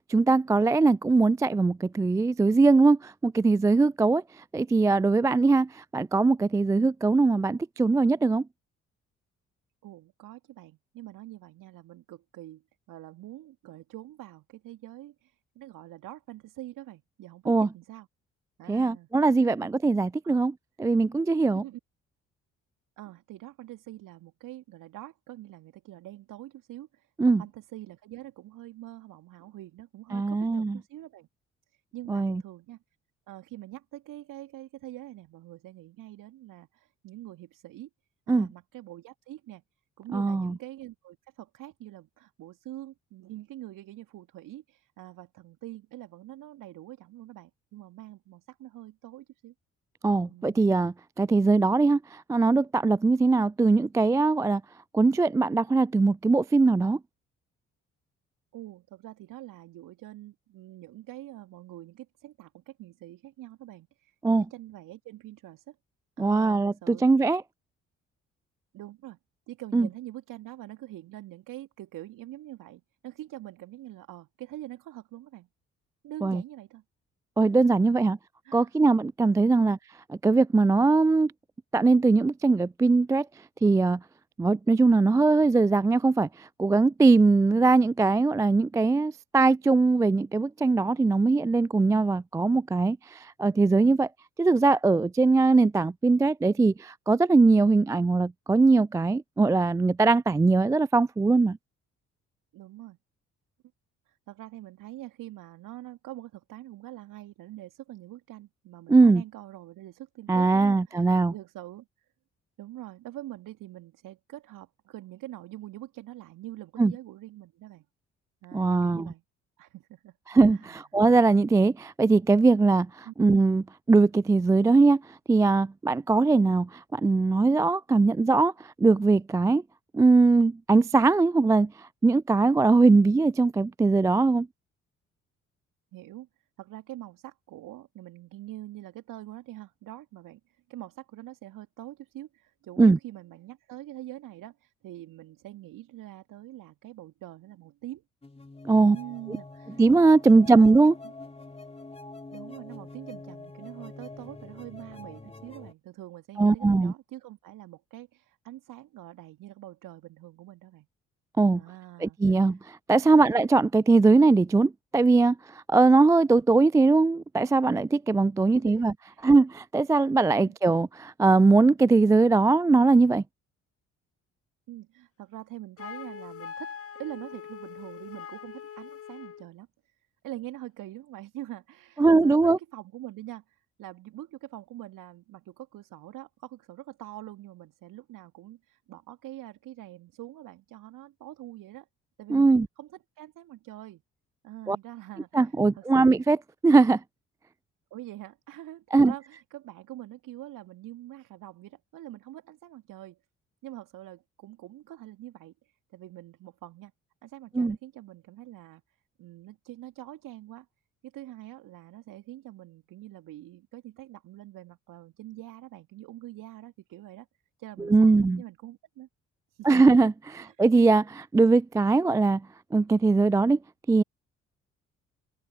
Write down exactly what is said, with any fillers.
Chúng ta có lẽ là cũng muốn chạy vào một cái thế giới riêng, đúng không? Một cái thế giới hư cấu ấy. Vậy thì, à, đối với bạn đi ha, bạn có một cái thế giới hư cấu nào mà bạn thích trốn vào nhất được không? Ồ, có chứ bạn. Nếu mà nói như vậy nha là mình cực kỳ, gọi là, muốn, gọi là, trốn vào cái thế giới nó gọi là dark fantasy đó bạn, giờ hổng biết Ồ, dịch làm sao. thế à? À. Nó là gì vậy? Bạn có thể giải thích được không? Tại vì mình cũng chưa Ừm, hiểu. ừm, ừm. Ờ, thì dark fantasy là một cái, gọi là, dark có nghĩa là người ta kêu là đen tối chút xíu, mà Ừm. fantasy là cái giới nó cũng hơi mơ mộng hão huyền, nó cũng hơi có phép thuật chút À. xíu đó bạn. Nhưng mà thường Uầy. thường nha, ờ, khi mà nhắc tới cái cái cái cái thế giới này nè, mọi người sẽ nghĩ ngay đến là những người hiệp sĩ, à, Ừm. mặc cái bộ giáp thiết nè, cũng Ờ. như là những cái người phép thuật khác như là bộ xương, những cái người, kiểu kiểu như, phù thủy, à, và thần tiên, ý là vẫn nó nó đầy đủ cái trỏng luôn đó bạn, nhưng mà mang màu sắc nó hơi tối chút xíu. Ồ, vậy Ừm. thì, à, cái thế giới đó đi ha, nó nó được tạo lập như thế nào? Từ những cái, a, gọi là, cuốn truyện bạn đọc hay là từ một cái bộ phim nào đó? Ồ, thật ra thì nó là dựa trên, ừm, những cái, ơ, mọi người những cái sáng tạo của các nghệ sĩ khác nhau đó bạn, những cái Ồ. tranh vẽ trên Pinterest á. Ờ, Wow, thật là từ sự tranh vẽ. Đúng rồi, chỉ cần Ừm. nhìn thấy những bức tranh đó và nó cứ hiện lên những cái, kiểu kiểu, giống giống như vậy, nó khiến cho mình cảm giác như là, ờ, cái thế giới đó có thật luôn á bạn, đơn Uầy. giản như vậy thôi. Uầy, đơn giản như vậy hả? Có khi nào bạn cảm thấy rằng là, ờ, cái việc mà nó tạo nên từ những bức tranh ở Pinterest thì, ờ, nói nói chung là nó hơi hơi rời rạc nha, không phải cố gắng tìm ra những cái, gọi là, những cái style chung về những cái bức tranh đó thì nó mới hiện lên cùng nhau và có một cái, ờ, thế giới như vậy. Chứ thực ra ở trên, a, nền tảng Pinterest đấy thì có rất là nhiều hình ảnh hoặc là có nhiều cái, gọi là, người ta đăng tải nhiều ấy, rất là phong phú luôn mà. Đúng rồi. Thật ra thì mình thấy nha, khi mà nó nó có một cái thuật toán nó cũng khá là hay là nó đề xuất là những bức tranh mà mình đã Ừm. đang coi rồi và nó đề xuất thêm tiếp nữa. À, thảo Thì nào? thực sự đúng rồi, đối với mình đi thì mình sẽ kết hợp gần những cái nội dung của những bức tranh đó lại như là một cái thế Ừm. giới của riêng mình đó bạn. À, kiểu, kiểu như Wow! vậy. Hóa ra là như thế. Vậy thì cái việc là, Ừm. ừm, đối với cái thế giới đó nhá, thì, à, bạn có thể nào bạn nói rõ, cảm nhận rõ được về cái, ừm, ánh sáng ấy, hoặc là những cái, gọi là, huyền bí ở trong cái thế giới đó không? Hiểu. Thật ra cái màu sắc của nhà mình thì như như là cái tên của nó đi ha, dark mà bạn, cái màu sắc của nó nó sẽ hơi tối chút xíu. Chủ yếu Ừm. khi mà bạn nhắc tới cái thế giới này đó, thì mình sẽ nghĩ ra tới là cái bầu trời nó là màu tím. Ồ, Ừm. tím, a, trầm trầm, đúng không? Đúng rồi, nó màu tím trầm trầm, kiểu, nó hơi tối tối và nó hơi ma mị chút xíu đó bạn. Thường thường mình sẽ Ờ. nghĩ tới cái màu đó, chứ không phải là một cái ánh sáng, gọi là, đầy như là cái bầu trời bình thường của mình đó bạn. Ồ, vậy À. thì, ờ, tại sao bạn lại chọn cái thế giới này để trốn? Tại vì, à, ờ, nó hơi tối tối như thế, đúng không? Tại sao bạn lại thích cái bóng tối như thế và tại sao bạn lại, kiểu, ờ, muốn cái thế giới đó nó là như vậy? Ừm, thật ra theo mình thấy nha là mình thích ý là nói thiệt luôn bình thường đi mình cũng không thích ánh sáng mặt trời lắm. Ý là nghe nó hơi kỳ, đúng hông bạn? Nhưng mà Ờ, thật sự đối đúng với không? cái phòng của mình đi nha, là d bước vô cái phòng của mình là mặc dù có cửa sổ đó, có cửa sổ rất là to luôn, nhưng mà mình sẽ lúc nào cũng bỏ cái, a, cái rèm xuống á bạn, cho nó tối thui vậy đó, tại vì mình Ừm. không thích cái ánh sáng mặt trời. À, Ủa, thành ra thích là sao? Ôi, thật cũng, a, sự mị phết. Ủa, vậy hả? À. Thật ra cái bạn của mình nó kêu á là mình như ma cà rồng vậy đó, tức là mình hông thích ánh sáng mặt trời. Nhưng mà thật sự là cũng cũng có thể là như vậy, tại vì mình một phần nha, ánh sáng mặt trời nó Ừm. khiến cho mình cảm thấy là, ừm, nó ch nó chói chang quá. Cái thứ hai á là nó sẽ khiến cho mình, kiểu như là, bị có những tác động lên về mặt, ờ, trên da đó bạn, kiểu như ung thư da đó, kiểu kiểu vậy đó, cho nên mình sợ lắm, Ừm. chứ mình cũng hông thích nữa. Vậy thì, à, đối với cái, gọi là, ừm, cái thế giới đó đi, thì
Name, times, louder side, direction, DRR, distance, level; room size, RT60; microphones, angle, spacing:
voice 1, 0.1-4.2 4.5-8.4 17.5-17.7 18.7-21.6 27.2-27.4 30.1-30.8 32.1-32.4 38.3-38.5 40.1-40.5 50.0-54.6 54.9-57.0 64.2-64.4 66.2-67.4 69.7-69.9 76.2-76.4 77.4-78.2 78.5-79.8 80.2-81.3 81.7-83.3 83.6-84.0 84.4-86.3 86.6-94.1 94.4-101.6 108.9-109.2 110.3-111.3 116.8-116.9 118.5-119.1 120.3-125.0 125.3-128.5 128.8-129.6 129.9-131.7 132.0-134.5 142.8-143.0 148.7-149.0 149.8-150.9 156.4-156.9 161.4-161.6 162.0-165.4 165.7-168.9 169.2-173.2 182.0-182.6 192.3-192.7 194.7-194.8 195.3-196.4 196.6-197.0 198.9-199.1 207.6-207.8 217.9-218.4 219.6-222.4 222.7-223.6 223.9-224.0, right 3 dB, 10° right, 0.3 m, -21 dB
voice 2, 9.8-12.6 12.9-18.1 18.6-19.1 19.4-19.7 20.2-20.4 21.5-21.8 23.0-27.1 27.4-31.3 31.7-32.8 33.3-37.9 38.3-39.6 40.0-49.5 50.3-50.7 58.5-65.8 66.2-67.0 68.7-69.2 69.5-75.5 76.0-76.8 77.8-78.0 78.4-78.7 79.4-79.7 102.5-103.0 104.1-111.9 112.6-117.9 118.4-119.2 119.6-120.2 120.5-120.8 123.0-123.1 135.9-136.3 136.6-148.0 148.8-149.8 150.3-150.6 151.0-151.1 152.3-160.9 161.5-162.6 163.0-163.3 168.5-169.3 170.4-170.6 174.7-176.7 177.0-179.9 180.2-191.9 192.2-194.0 194.4-196.2 197.9-203.2 203.6-206.9 207.2-208.8 209.2-210.7 211.0-217.3 217.6-219.1 219.5-219.8 220.4-220.6, right 15 dB, 55° right, 2.2 m, -44 dB
sound 1, 148.2-155.7, left 3 dB, 15° left, 3.4 m, -45 dB
Wind instrument woodwind instrument, 175.8-179.5, left 8 dB, 35° left, 1.6 m, -42 dB
open air
figure-of-eight pair, 45°, 37 cm